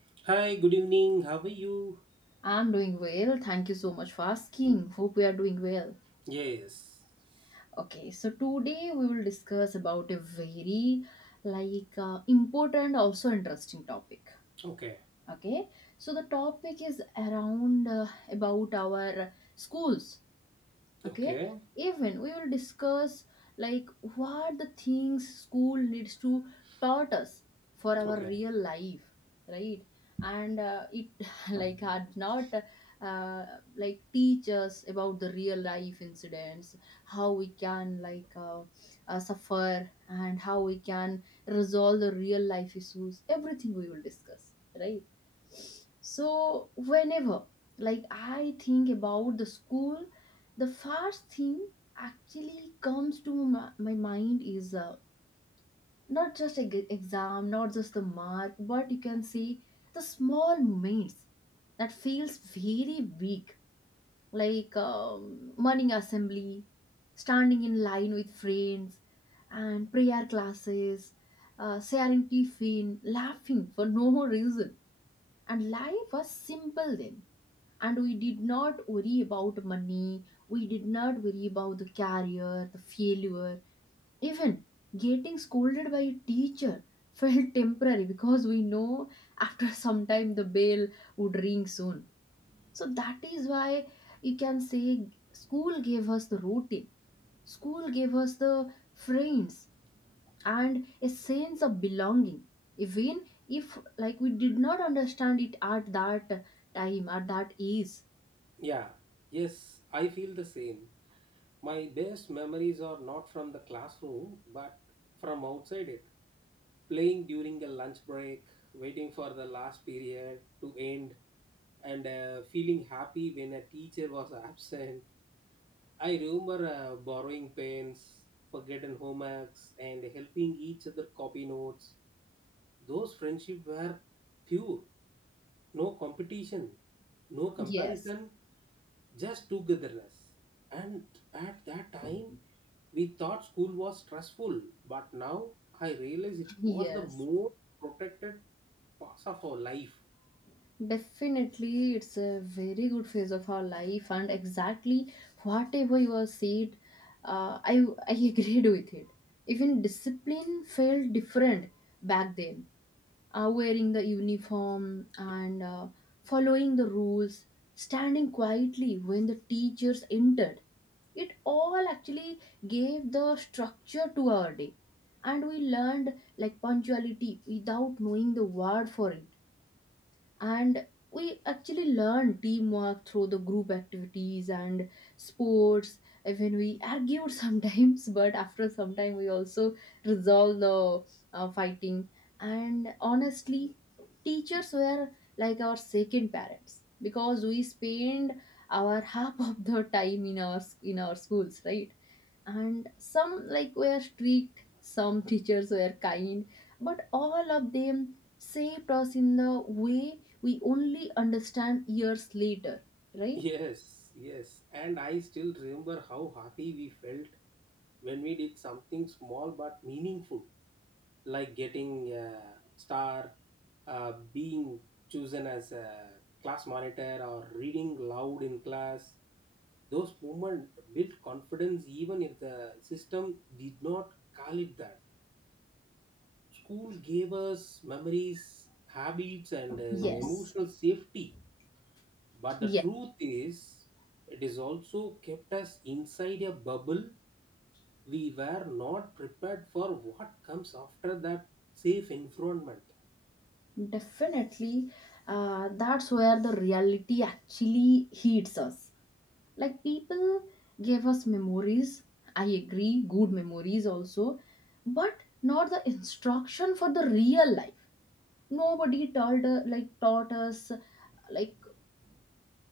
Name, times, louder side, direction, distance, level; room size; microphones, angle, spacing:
voice 1, 0.2-2.0 6.3-6.9 14.6-15.0 21.0-21.6 28.0-28.3 108.6-109.0 109.3-110.9 111.6-114.8 115.2-116.0 116.9-118.4 118.7-121.1 121.8-125.0 126.0-128.1 128.5-131.9 132.9-134.0 134.5-134.8 135.7-136.7 137.3-138.3 139.1-140.1 140.7-141.0 141.3-142.3 142.9-147.5 147.8-148.4 149.0-150.0 165.6-165.8 213.4-217.3 218.0-220.4 221.3-222.6 222.9-223.3 223.9-224.8 225.1-229.1 229.9-235.0 236.7-238.6 238.9-241.3 242.4-243.7 244.3-247.1 248.1-251.5 251.8-252.8, right 3 dB, 30° right, 0.4 m, -36 dB
voice 2, 2.4-5.9 7.5-14.0 14.3-14.4 15.3-19.3 19.6-20.2 21.0-21.4 21.8-23.2 23.6-26.6 26.8-27.3 27.8-29.0 29.5-29.8 30.2-41.2 41.5-44.4 44.7-45.0 45.5-47.5 47.8-50.1 50.6-51.7 52.0-55.0 56.1-59.6 59.9-61.1 61.8-63.4 64.3-66.6 67.3-68.9 69.5-71.0 71.6-74.7 75.5-77.2 77.8-80.2 80.5-83.6 84.2-84.6 84.9-86.8 87.2-92.0 92.7-96.9 97.5-99.6 100.4-102.4 102.8-103.2 103.5-106.4 106.7-108.0 137.6-137.9 142.0-142.1 146.6-147.1 150.8-159.1 159.5-161.7 162.0-162.6 163.3-165.9 166.3-167.4 167.8-170.6 171.1-174.7 175.2-179.3 180.4-180.9 181.1-185.9 186.2-191.0 191.3-192.1 192.4-193.7 194.2-196.6 197.0-198.4 198.7-201.9 202.5-202.9 203.1-204.5 205.0-208.2 208.5-212.8 213.1-213.4 239.7-240.3 242.6-242.8 253.8-258.8 259.6-260.5 260.8-262.0 262.3-264.4 264.9-267.7 268.5-271.5, left 1 dB, 20° left, 0.9 m, -30 dB
3.2 x 3.0 x 3.6 m
head